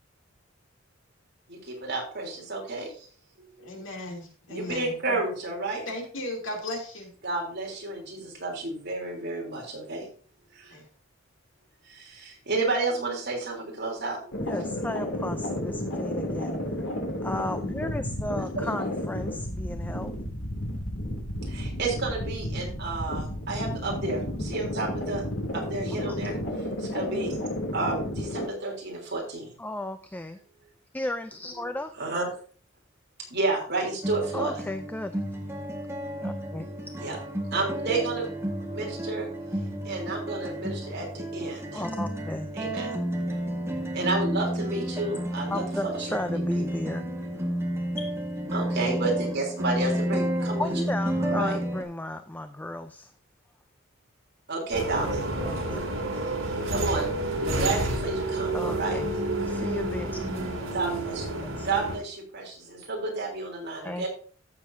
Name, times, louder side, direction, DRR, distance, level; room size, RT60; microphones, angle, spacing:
voice 1, 1.5-3.1 4.5-5.8 7.2-10.1 10.5-10.8 11.9-14.4 18.4-18.7 21.4-25.2 25.5-26.3 26.8-27.4 27.7-29.5 32.0-32.3 33.3-34.5 36.5-36.7 37.0-37.2 37.5-38.3 38.7-39.3 39.8-41.9 42.5-42.9 43.9-46.6 48.5-50.7 51.2-51.6 54.5-55.2 56.5-59.0 60.7-61.4 61.6-64.1, right 3 dB, 55° right, 0 dB, 3.5 m, -31 dB
voice 2, 3.6-5.2 5.9-7.1 10.7-10.9, left 1 dB, 70° left, 0 dB, 3.0 m, -36 dB
sound 1, 14.3-28.4, left 1 dB, 90° left, 3.0 m, -32 dB
voice 3, 14.4-16.6 17.2-20.2 25.9-26.2 29.6-30.4 30.9-31.9 34.3-35.2 36.2-36.9 41.7-42.5 45.5-47.3 48.0-48.1 50.6-53.1 55.4-55.9 58.5-59.2 59.4-60.2 61.4-61.7 63.8-64.1, left 1 dB, 10° left, 10 dB, 0.4 m, -34 dB
sound 2, 34.0-51.8, equal, 15° right, 1.5 m, -31 dB
sound 3, 54.7-62.0, right 2 dB, 85° right, 2.6 m, -30 dB
14.5 x 6.8 x 2.7 m, 0.42 s
head